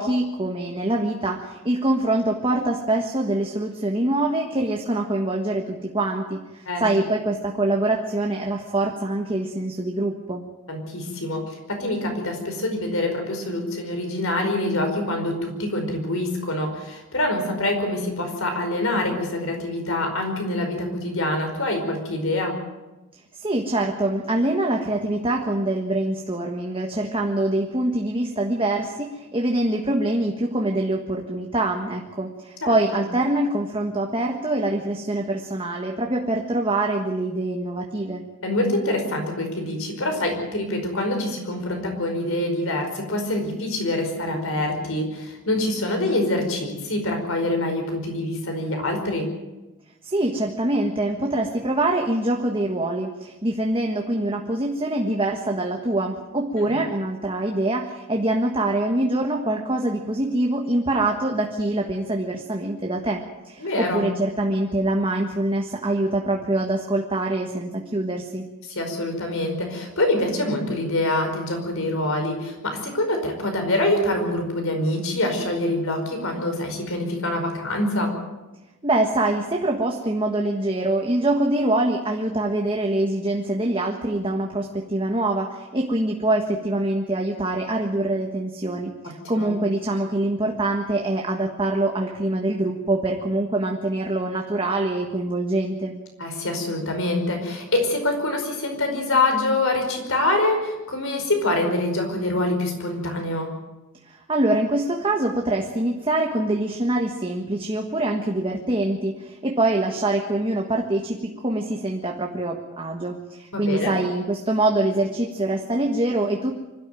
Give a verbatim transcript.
Come nella vita, il confronto porta spesso a delle soluzioni nuove che riescono a coinvolgere tutti quanti. Sai, poi questa collaborazione rafforza anche il senso di gruppo. Tantissimo. Infatti mi capita spesso di vedere proprio soluzioni originali nei giochi quando tutti contribuiscono, però non saprei come si possa allenare questa creatività anche nella vita quotidiana. Tu hai qualche idea? Sì, certo, allena la creatività con del brainstorming, cercando dei punti di vista diversi e vedendo i problemi più come delle opportunità, ecco. Poi Certo. alterna il confronto aperto e la riflessione personale, proprio per trovare delle idee innovative. È molto interessante quel che dici, però sai, ti ripeto, quando ci si confronta con idee diverse può essere difficile restare aperti. Non ci sono degli esercizi per accogliere meglio i punti di vista degli altri? Sì, certamente, potresti provare il gioco dei ruoli, difendendo quindi una posizione diversa dalla tua. Oppure, Mhm. un'altra idea è di annotare ogni giorno qualcosa di positivo imparato da chi la pensa diversamente da te. Oppure, Vero? certamente, la mindfulness aiuta proprio ad ascoltare senza chiudersi. Sì, assolutamente. Poi mi piace molto l'idea del gioco dei ruoli, ma secondo te può davvero aiutare un gruppo di amici a sciogliere i blocchi quando, sai, si pianifica una vacanza? Beh, sai, se proposto in modo leggero, il gioco dei ruoli aiuta a vedere le esigenze degli altri da una prospettiva nuova e quindi può effettivamente aiutare a ridurre le tensioni. Ottimo. Comunque diciamo che l'importante è adattarlo al clima del gruppo per comunque mantenerlo naturale e coinvolgente. Eh sì, assolutamente. E se qualcuno si sente a disagio a recitare, come si può rendere il gioco dei ruoli più spontaneo? Allora, in questo caso potresti iniziare con degli scenari semplici oppure anche divertenti e poi lasciare che ognuno partecipi come si sente a proprio agio. Va Quindi, sai, bene? in questo modo l'esercizio resta leggero e tu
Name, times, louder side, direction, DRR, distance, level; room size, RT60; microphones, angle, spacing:
voice 1, 0.0-10.4 23.4-38.2 50.0-68.4 78.8-95.9 104.1-116.5, right 1 dB, 25° right, 1 dB, 1.6 m, -24 dB
voice 2, 10.7-22.6 32.6-33.0 38.4-49.3 56.6-56.8 63.6-64.0 68.7-78.1 89.0-89.6 96.2-103.5 113.5-113.9, left 1 dB, 60° left, 4 dB, 5.1 m, -25 dB
25.0 x 13.0 x 9.2 m, 1.1 s
head